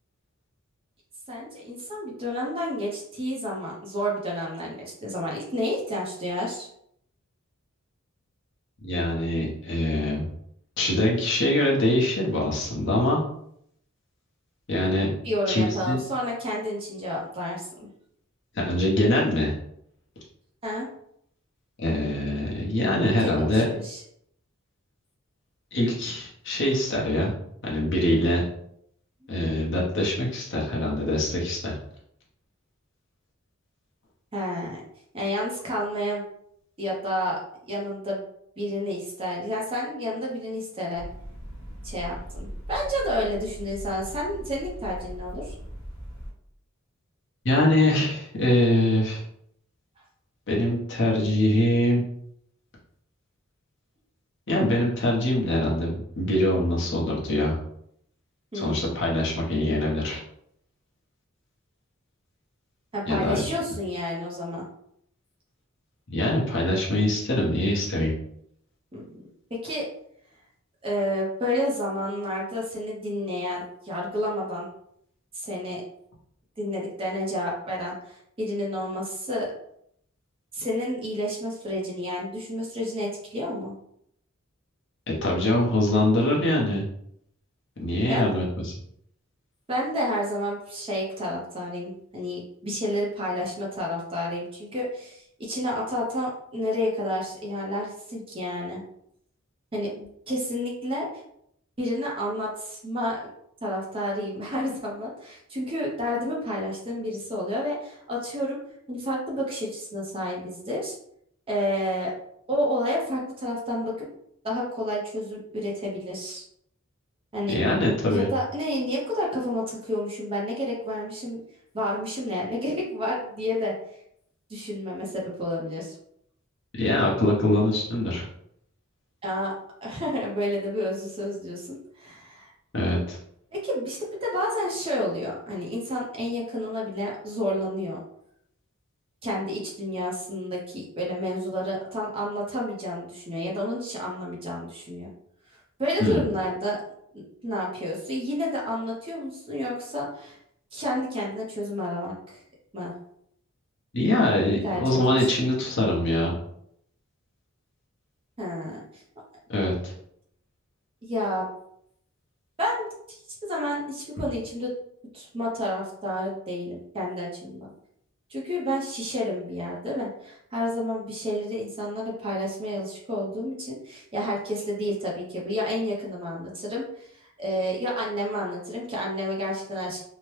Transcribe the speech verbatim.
Sence insan bir dönemden geçtiği zaman, zor bir dönemden geçtiği zaman ilk neye ihtiyaç duyar? Yani e, kişiden kişiye göre değişir bu aslında ama yani Bir yorum yapalım. kimisi Sonra kendin için cevaplarsın. yani önce genel mi? Ha? E, yani Genel herhalde alışveriş. ilk şey ister ya. Hani biriyle e, dertleşmek ister herhalde, destek ister. Ha. Yani yalnız kalmaya ya da yanında birini ister. Ya sen yanında birini istere şey yaptın. Bence de öyle düşünürsen. Sen, senin ilk tercihin ne olur? Yani e, benim tercihim yani benim tercihim de herhalde biri olması olurdu ya. Sonuçta Hmm. paylaşmak iyi gelebilir. Ha, Ya da paylaşıyorsun yani o zaman. yani paylaşmayı isterim. Niye istemeyeyim? Hmm. Peki e, böyle zamanlarda seni dinleyen, yargılamadan seni dinlediklerine cevap veren birinin olması senin iyileşme sürecini yani düşünme sürecini etkiliyor mu? E tabii canım, hızlandırır yani. Niye Ya yardım etmesin? ben de her zaman şey taraftarıyım. Hani bir şeyleri paylaşma taraftarıyım. Çünkü içine ata ata nereye kadar ilerlersin ki yani. Hani kesinlikle birine anlatma taraftarıyım her zaman. Çünkü derdimi paylaştığım birisi oluyor ve atıyorum hani farklı bakış açısına sahibizdir. Ee, o olaya farklı taraftan bakıp daha kolay çözüm üretebilir. E Hani yani tabii. ya da ne niye bu kadar kafama takıyormuşum ben ne gerek varmışım varmışım yani ne gerek var diye de düşünmeme sebep olabilir. Ya akıl akıldan üstündür. Ya, böyle de bir özlü söz diyorsun. Evet. Peki işte bir de bazen şey oluyor. Hani insan en yakınına bile zorlanıyor. Kendi iç dünyasındaki böyle mevzuları tam anlatamayacağını düşünüyor ya da onun hiç anlamayacağını düşünüyor. Böyle Hmm. durumlarda ne yapıyorsun? Yine de anlatıyor musun yoksa kendi kendine çözüm aramak mı Ya e, o tercih zaman edersin? içimde tutarım ya. Ha. Evet. Ya ben hiçbir zaman hiçbir konu içimde tutma taraftarı değilim kendi açımdan. Çünkü ben şişerim bir yerde ve her zaman bir şeyleri insanlarla paylaşmaya alışık olduğum için ya herkesle değil tabii ki bu ya en yakınımı anlatırım e, ya anneme anlatırım ki anneme gerçekten aşk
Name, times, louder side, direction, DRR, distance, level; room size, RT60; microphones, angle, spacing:
voice 1, 1.3-6.7 15.2-17.9 20.6-20.9 23.2-24.0 34.3-34.8 35.1-36.2 36.8-38.2 38.6-41.0 41.8-45.6 58.5-59.0 62.9-64.7 68.9-69.0 69.6-69.9 70.8-74.7 75.3-75.8 76.6-79.5 80.5-83.7 88.1-88.2 89.7-98.8 99.7-101.1 101.8-103.3 103.6-108.6 108.9-110.9 111.5-112.1 112.5-114.1 114.4-116.4 117.3-117.6 118.1-121.4 121.7-123.7 124.5-125.9 129.2-129.5 129.8-132.5 133.5-138.0 139.2-145.1 145.8-146.8 147.1-150.4 150.7-152.4 152.7-152.9 154.6-155.2 158.4-159.0 161.1-161.5 162.6-164.7 165.1-167.7 168.3-180.0, equal, 25° right, -3 dB, 0.7 m, -30 dB
voice 2, 8.8-10.3 10.8-13.2 14.7-15.1 15.5-16.0 18.5-19.5 21.8-23.7 25.7-27.3 27.6-28.4 29.3-31.7 47.4-49.2 50.5-52.0 54.5-57.6 58.5-60.2 63.1-63.5 66.1-68.1 85.1-86.8 87.8-88.7 117.5-118.3 126.7-128.2 132.7-133.2 146.0-146.3 153.9-156.3 159.5-159.9, left 1 dB, 55° left, -3 dB, 0.8 m, -24 dB
sound 1, 40.9-46.3, equal, 25° left, 1.1 m, -39 dB
2.8 x 2.1 x 3.1 m, 0.71 s
head